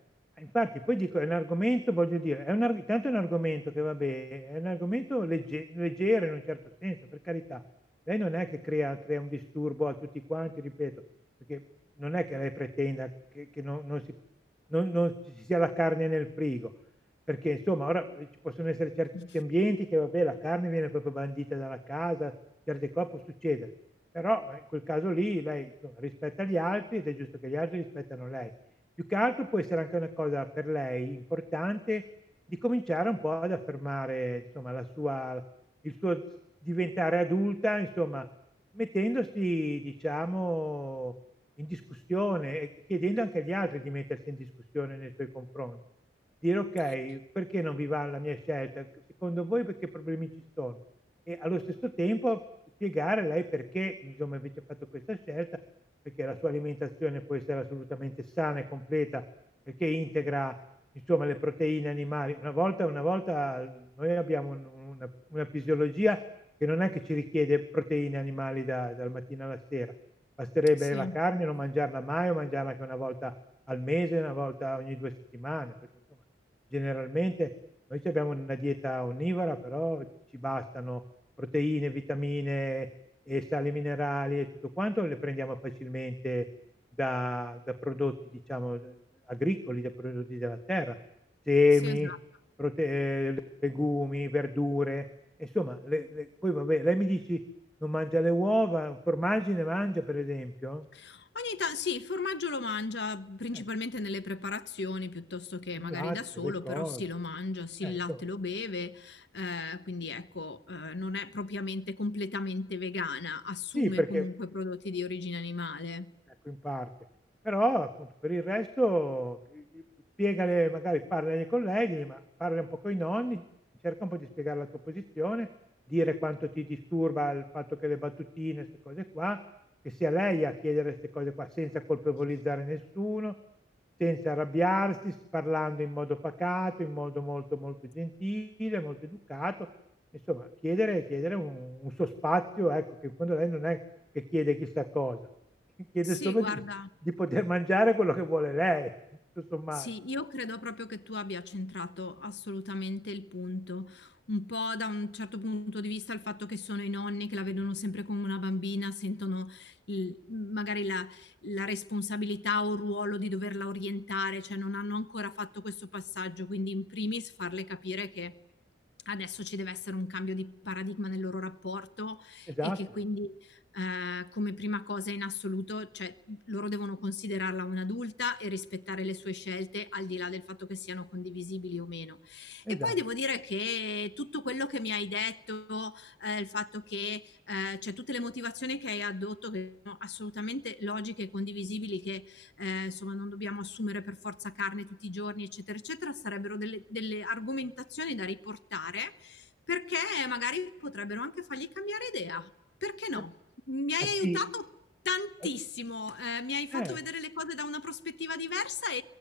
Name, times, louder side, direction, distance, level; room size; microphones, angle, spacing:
voice 1, 0.4-7.0 7.2-7.6 8.1-10.0 10.3-10.9 11.5-11.6 12.0-13.1 13.3-14.0 14.7-16.7 17.3-22.3 22.7-23.7 24.1-28.5 29.1-32.0 32.5-35.4 35.8-36.2 36.6-38.2 38.7-41.1 41.6-44.5 44.7-45.8 46.4-48.9 49.2-50.3 50.6-50.8 51.3-52.4 52.8-54.5 54.9-55.5 56.2-59.2 59.8-60.5 61.1-66.2 66.6-69.9 70.4-73.3 73.7-75.7 76.7-77.5 77.9-80.1 80.3-81.0 81.4-82.9 83.3-84.5 84.8-86.4 87.0-88.1 88.5-88.9 89.3-90.9 91.5-92.1 92.6-95.0 95.4-97.4 97.8-100.8 105.8-107.0 107.8-108.2 113.7-114.2 116.4-116.9 117.4-119.8 120.2-123.4 123.8-125.5 125.9-129.4 129.8-133.3 134.0-139.5 140.3-143.8 144.3-145.2 145.9-146.6 147.0-148.9 149.4-149.9 172.5-172.8 182.7-182.9 204.2-204.4 206.7-206.9, equal, 5° left, 1.6 m, -30 dB
voice 2, 91.8-92.2 100.9-116.1 146.0-146.9 149.7-168.3 169.1-202.5 202.8-203.4 203.7-204.7 205.0-209.0, left 3 dB, 65° left, 1.2 m, -35 dB
28.5 x 23.0 x 9.1 m
head